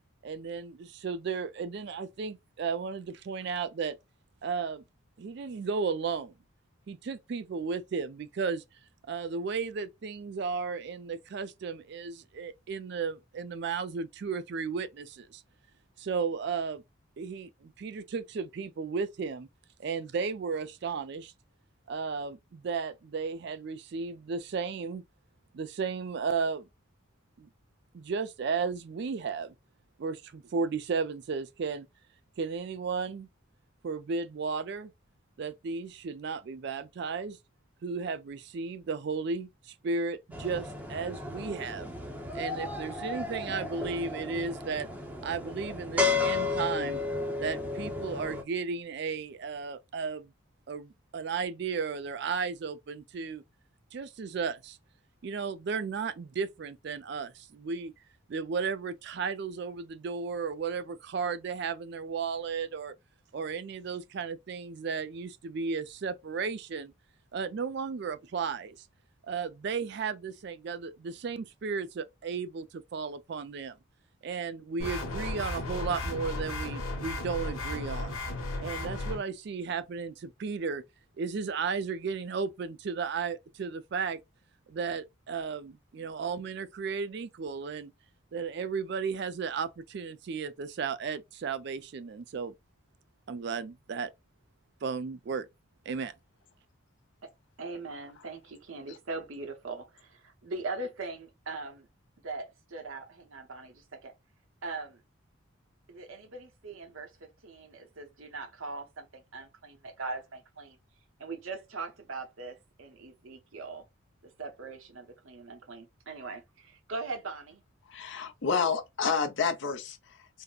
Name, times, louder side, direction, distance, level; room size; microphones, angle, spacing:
voice 1, 0.2-4.0 4.4-4.8 5.2-6.3 6.9-8.6 9.1-15.4 16.0-16.8 17.2-19.5 19.8-21.3 21.9-25.0 25.5-26.7 27.4-27.5 27.9-29.5 30.0-31.9 32.4-33.3 33.8-34.9 35.4-37.4 37.8-41.9 42.3-44.9 45.2-47.0 47.4-50.3 50.7-53.4 53.9-54.8 55.2-57.9 58.3-62.9 63.3-66.9 67.3-68.8 69.3-73.8 74.2-78.2 78.6-80.8 81.2-84.2 84.7-87.9 88.3-92.5 93.3-94.1 94.8-95.5 95.9-96.1, right 5 dB, 55° right, 0.3 m, -34 dB
sound 1, 40.3-48.4, left 3 dB, 5° right, 0.6 m, -33 dB
sound 2, 74.8-79.2, left 2 dB, 85° left, 1.1 m, -35 dB
voice 2, 97.6-101.9 102.2-104.1 104.6-105.0 105.9-110.8 111.2-113.8 114.2-117.6, right 3 dB, 75° right, 0.8 m, -41 dB
voice 3, 117.9-120.4, left 5 dB, 60° left, 0.6 m, -30 dB
3.5 x 2.0 x 2.3 m
head